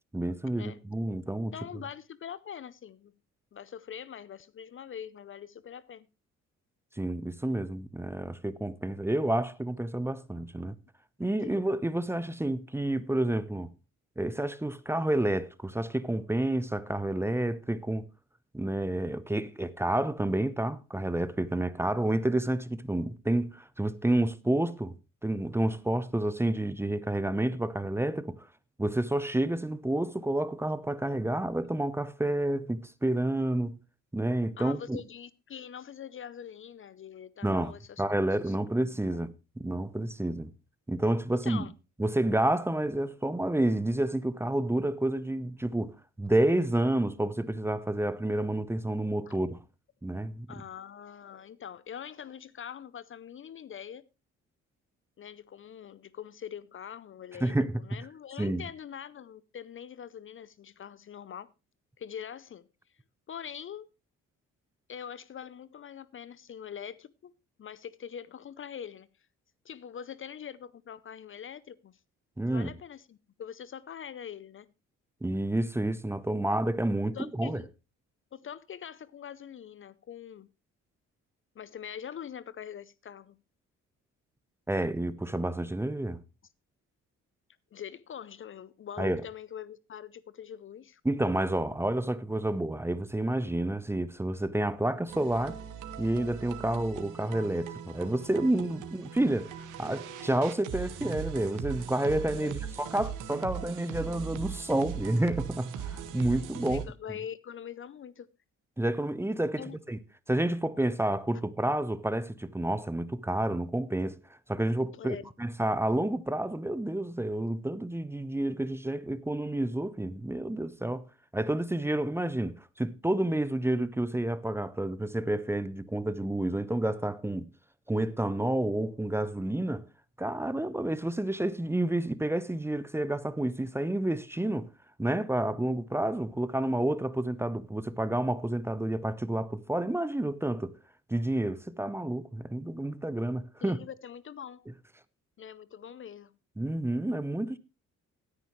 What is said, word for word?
Bem sofrido. É. Então, então, Então tipo, vale super a pena, assim. Vai sofrer, mas vai sofrer de uma vez, mas vale super a pena. sim, isso mesmo. É, acho que compensa. Eu acho que compensa bastante, né? E, e, Sim. vo- e você acha assim que, por exemplo, eh, você acha que os carros elétricos, você acha que compensa carro elétrico, né? Que é caro também, tá? O carro elétrico ele também é caro. O interessante é que, tipo, tem, se você tem uns postos, tem, tem uns postos assim de, de recarregamento para carro elétrico, você só chega assim no posto, coloca o carro para carregar, vai tomar um café, fica esperando, né? Ah, Então, você diz que não precisa de gasolina, de etanol, não, essas carro elétrico não coisas. precisa, não precisa. Então, tipo assim, Então, você gasta, mas é só uma vez. E diz assim que o carro dura coisa de, tipo, dez anos para você precisar fazer a primeira manutenção no motor, né? ah, então, eu não entendo de carro, não faço a mínima ideia, né, de como, de como seria um carro elétrico, né? Eu não, eu não Sim, entendo nada, não entendo nem de gasolina, assim, de carro assim normal, que dirá assim. Porém, eu acho que vale muito mais a pena, sim, o elétrico, mas tem que ter dinheiro pra comprar ele, né? Tipo, você tendo dinheiro pra comprar um carrinho elétrico, vale a hum, pena, sim, porque você só carrega ele, né? isso, isso, na tomada, que é O muito tanto que, bom, velho. o tanto que gasta com gasolina, com... Mas também haja luz, né, pra carregar esse carro. É, e puxa bastante energia. Misericórdia também. O Aí, valor que ó. também que vai vir caro de conta de luz. Então, mas ó, olha só que coisa boa. Aí você imagina se, se você tem a placa solar e ainda tem o carro, o carro elétrico. Aí você, hum, filha, ah, tchau C P F L, velho. Você carrega a energia só com a, só com a energia do, do, do sol, filho. Muito Vai, bom. vai economizar muito. Já economi- Isso é que, tipo assim, se a gente for pensar a curto prazo, parece tipo, nossa, é muito caro, não compensa. Só que a gente for pe- É, for pensar a longo prazo, meu Deus do céu, o tanto de, de dinheiro que a gente já economizou, filho, meu Deus do céu. Aí todo esse dinheiro, imagina, se todo mês o dinheiro que você ia pagar para o C P F L de conta de luz, ou então gastar com, com etanol ou com gasolina, caramba, velho, se você deixar esse, inves- e pegar esse dinheiro que você ia gastar com isso e sair investindo né, para longo prazo, colocar numa outra aposentadoria, você pagar uma aposentadoria particular por fora, imagina o tanto de dinheiro. Você tá maluco, é muito- muita grana. sim, vai ser muito bom. Né? Muito bom mesmo. Uhum, é muito.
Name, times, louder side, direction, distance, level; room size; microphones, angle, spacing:
voice 1, 0.1-1.5 7.0-10.7 11.2-13.7 14.2-18.0 18.5-24.9 25.2-28.5 28.8-33.7 34.1-35.0 37.4-37.7 38.0-40.5 40.9-41.7 42.0-49.6 50.0-50.5 57.4-57.8 58.4-58.6 72.4-72.7 75.2-77.6 84.7-86.2 89.0-89.2 91.0-95.6 96.0-99.5 99.8-106.8 108.8-110.0 110.3-121.0 121.3-127.5 127.9-129.8 130.2-134.7 135.0-140.7 141.1-143.8 146.6-147.6, right 1 dB, 10° right, 0.7 m, -29 dB
voice 2, 1.5-3.1 3.5-6.1 11.4-11.7 34.6-38.6 41.3-41.7 50.5-54.1 55.2-57.5 57.8-61.5 62.0-62.7 63.3-63.9 64.9-67.3 67.6-69.1 69.6-72.0 72.5-74.7 77.1-77.7 78.3-80.5 81.6-83.4 87.7-91.0 99.0-99.2 102.3-103.1 106.6-108.3 109.5-109.8 115.0-115.3 143.6-144.7 145.4-146.3, left 8 dB, 45° left, 0.6 m, -43 dB
sound 1, 95.1-106.8, right 8 dB, 85° right, 1.7 m, -39 dB
16.5 x 9.7 x 3.1 m
cardioid pair, 90°, 30 cm